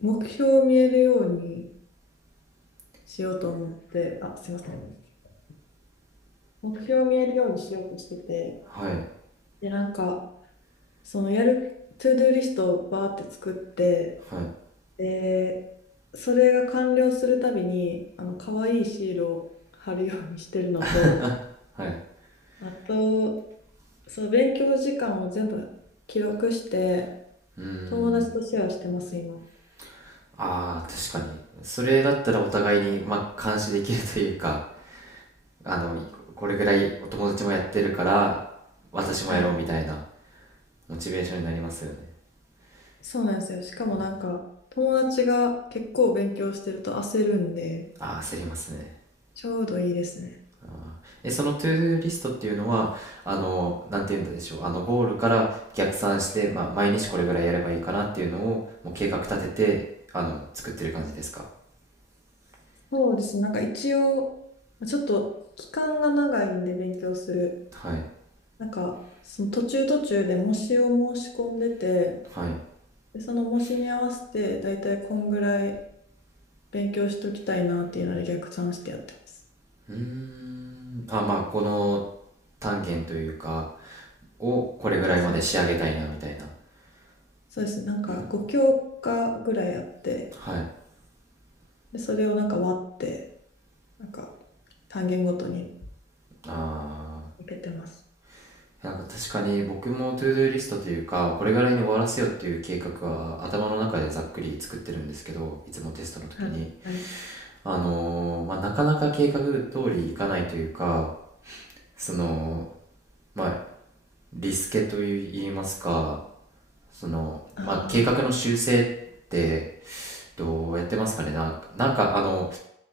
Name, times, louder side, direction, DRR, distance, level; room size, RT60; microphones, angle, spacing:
voice 1, 0.0-1.6 3.1-4.9 6.6-8.6 9.6-10.2 11.1-11.6 12.0-14.1 15.0-15.5 16.1-19.4 19.8-21.2 22.6-23.4 24.1-25.7 26.1-27.1 27.9-29.4 39.3-39.5 43.0-44.4 44.8-47.9 49.4-50.3 62.9-64.3 64.8-65.3 65.7-67.5 68.6-69.0 69.4-72.2 73.1-75.8 76.7-79.0 85.3-85.4 87.6-88.8 89.0-90.2 91.9-93.2 94.0-94.3 94.9-95.7 97.5-97.9 106.4-106.5 106.8-107.0 117.6-118.1, left 3 dB, 60° left, 4 dB, 0.5 m, -25 dB
voice 2, 8.7-9.0 14.3-14.5 20.8-21.3 21.8-22.0 27.6-28.3 29.8-35.2 35.6-36.0 36.4-38.4 38.9-40.0 40.9-42.0 48.0-48.8 50.8-58.6 58.9-59.8 60.1-60.4 60.8-61.4 67.7-68.0 72.3-72.6 79.9-82.0 82.6-84.1 84.4-86.5 88.1-88.2 90.4-90.6 96.4-97.3 98.3-98.5 98.8-104.6 104.8-111.1 111.4-111.7 112.0-112.6 113.4-113.6 114.3-116.2 116.9-118.8 119.3-122.6, right 2 dB, 15° right, -2 dB, 0.6 m, -27 dB
3.4 x 2.1 x 4.3 m, 0.73 s
head